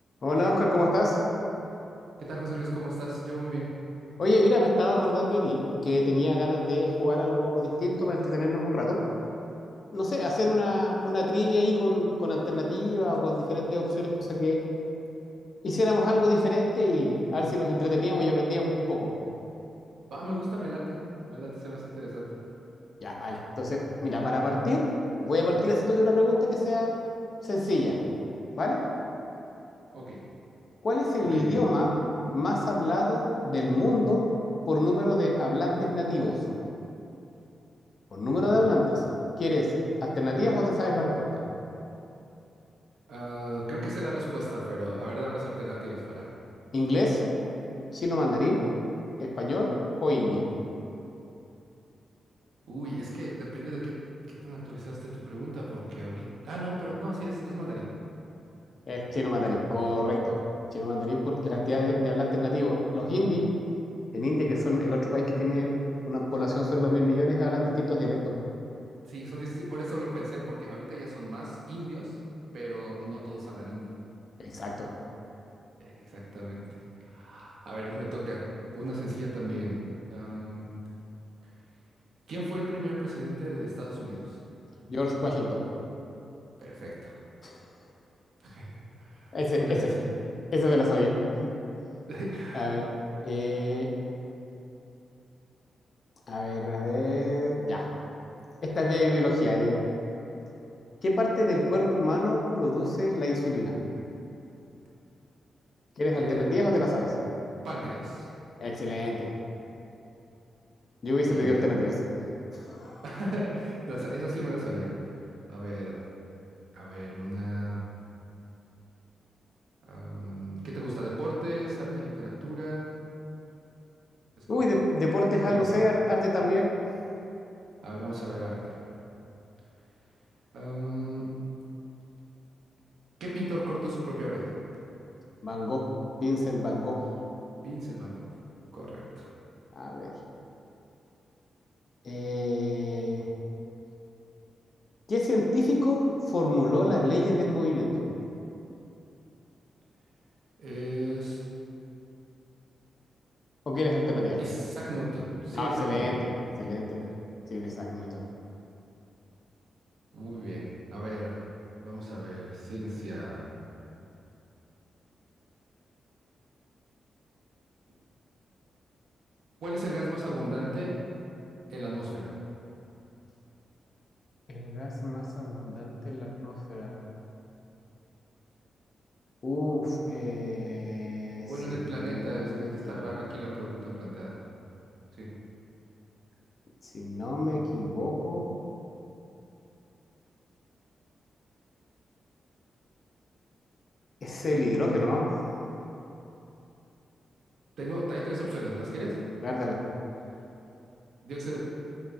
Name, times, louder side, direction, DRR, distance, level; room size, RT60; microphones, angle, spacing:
voice 1, 0.2-1.2 4.2-9.0 9.9-14.6 15.6-19.1 23.0-24.9 25.2-26.9 27.4-28.0 28.6-28.8 30.8-31.9 32.3-34.3 34.7-36.4 38.1-39.0 39.4-39.7 40.0-41.4 46.7-47.2 47.9-48.7 49.2-49.7 50.0-50.4 58.9-60.4 60.7-63.5 64.1-65.8 66.1-68.3 74.4-74.9 84.9-85.6 87.4-87.6 89.3-89.9 90.5-91.5 92.5-92.9 93.2-93.9 96.3-97.9 98.6-99.9 101.0-103.8 106.0-107.1 108.6-109.3 111.0-112.0 112.5-113.0 124.5-126.7 135.4-135.9 136.2-137.0 139.8-140.1 142.0-143.3 145.1-148.0 153.7-154.4 155.5-156.2 156.6-157.0 157.5-158.2 174.5-177.0 179.4-183.2 186.9-188.5 194.2-195.4 199.4-199.8, left 1 dB, 40° left, -2 dB, 0.5 m, -27 dB
voice 2, 2.2-3.7 4.2-4.3 20.1-22.3 29.9-30.2 31.3-31.6 38.6-38.7 43.1-46.3 52.7-53.9 54.3-57.9 69.1-72.2 72.5-73.9 75.8-78.4 78.7-79.8 80.1-80.6 82.3-84.4 86.6-87.1 88.4-90.1 92.1-92.7 106.1-106.6 107.6-108.3 111.2-111.7 113.0-114.9 115.5-115.9 116.7-117.8 119.9-122.9 124.4-124.6 125.4-125.8 127.8-128.8 130.5-131.2 133.2-134.6 137.6-138.2 138.7-139.3 150.6-151.4 154.4-156.2 157.0-157.1 160.1-161.3 161.8-163.5 169.6-170.9 171.7-172.3 181.0-181.1 181.5-184.4 185.2-185.3 197.8-199.2 201.2-201.6, right 1 dB, 75° right, -5 dB, 0.7 m, -35 dB
5.7 x 2.3 x 2.5 m, 2.8 s
wide cardioid pair, 155°, 0 cm